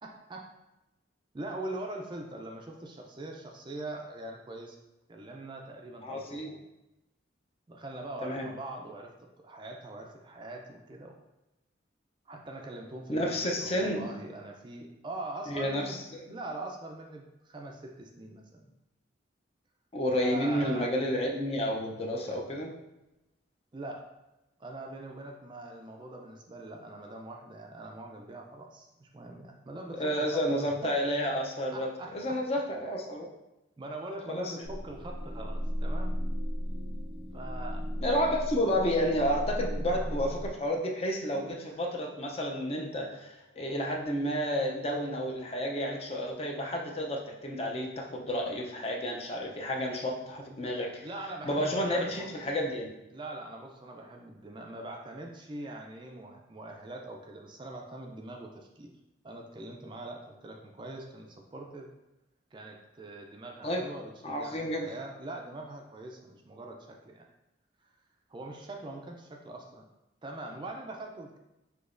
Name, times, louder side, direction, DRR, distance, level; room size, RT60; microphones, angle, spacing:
voice 1, 0.0-0.5 1.3-4.8 5.1-6.6 7.7-11.2 12.3-16.0 16.3-18.7 20.2-20.9 23.7-24.1 24.6-30.9 31.7-32.4 33.8-36.2 37.3-37.9 51.0-52.3 53.1-58.9 59.2-61.9 62.5-67.3 67.8-67.9 68.3-69.9 70.2-71.4, right 2 dB, 25° right, 2 dB, 0.4 m, -42 dB
voice 2, 6.0-6.5 8.2-8.5 13.1-14.1 15.5-16.0 19.9-22.7 30.0-33.3 34.3-34.5 38.0-51.1 51.4-52.9 63.6-63.8 64.2-64.9, equal, 30° left, 1 dB, 0.5 m, -31 dB
sound 1, 34.6-40.5, equal, 85° left, 1.3 m, -35 dB
6.0 x 2.9 x 2.5 m, 0.97 s
head